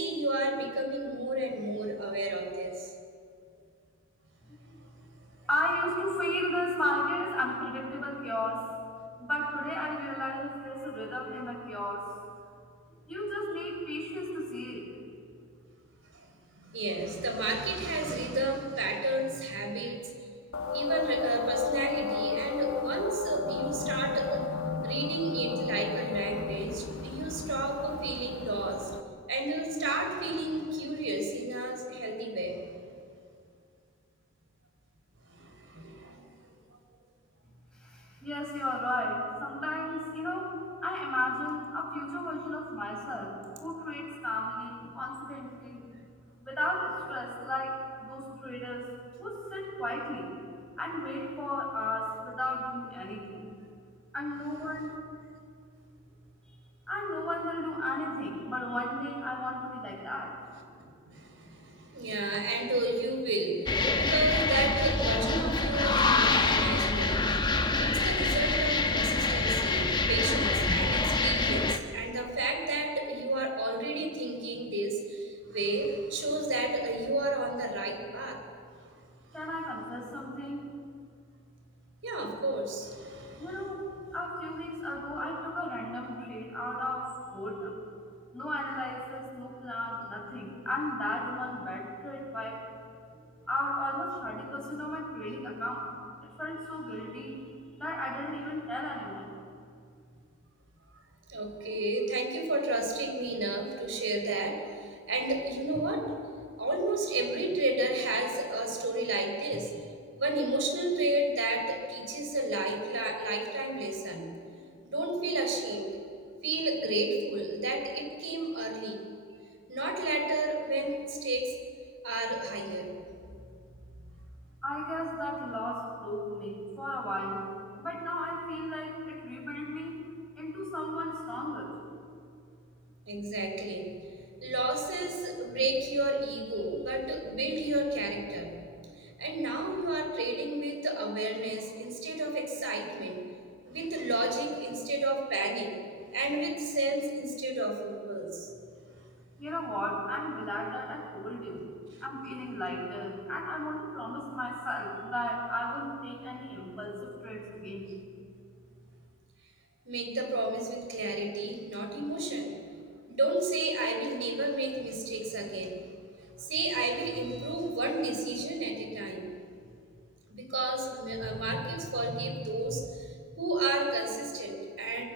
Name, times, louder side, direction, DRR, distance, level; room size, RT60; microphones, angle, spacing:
voice 1, 0.0-2.9 16.1-20.1 20.7-24.5 24.8-28.9 29.3-33.0 35.3-36.2 60.8-67.3 67.8-78.4 82.0-83.6 90.4-90.5 101.3-106.2 106.6-109.8 110.2-114.3 114.8-115.9 116.4-119.0 119.7-121.5 122.0-122.9 133.1-133.9 134.4-138.6 139.0-143.2 143.7-145.7 146.1-148.5 151.9-152.0 159.8-162.5 163.1-165.8 166.4-169.3 170.3-175.0, right 2 dB, 60° right, 5 dB, 4.2 m, -32 dB
voice 2, 5.5-8.7 9.2-12.1 13.1-14.8 37.8-40.5 40.8-45.8 46.4-48.8 49.2-50.3 50.8-53.5 54.1-54.9 56.9-60.5 79.3-80.7 83.4-83.8 84.1-87.8 88.3-92.6 93.5-95.9 96.4-97.4 97.8-99.3 124.6-127.4 127.8-130.0 130.4-131.7 149.4-151.6 152.0-157.9, left 1 dB, 5° left, -3 dB, 6.6 m, -34 dB
sound 1, 20.5-29.0, left 4 dB, 85° left, 1.9 m, -34 dB
sound 2, 63.7-71.8, left 3 dB, 20° left, 1.1 m, -26 dB
26.5 x 23.0 x 7.3 m, 2.3 s
head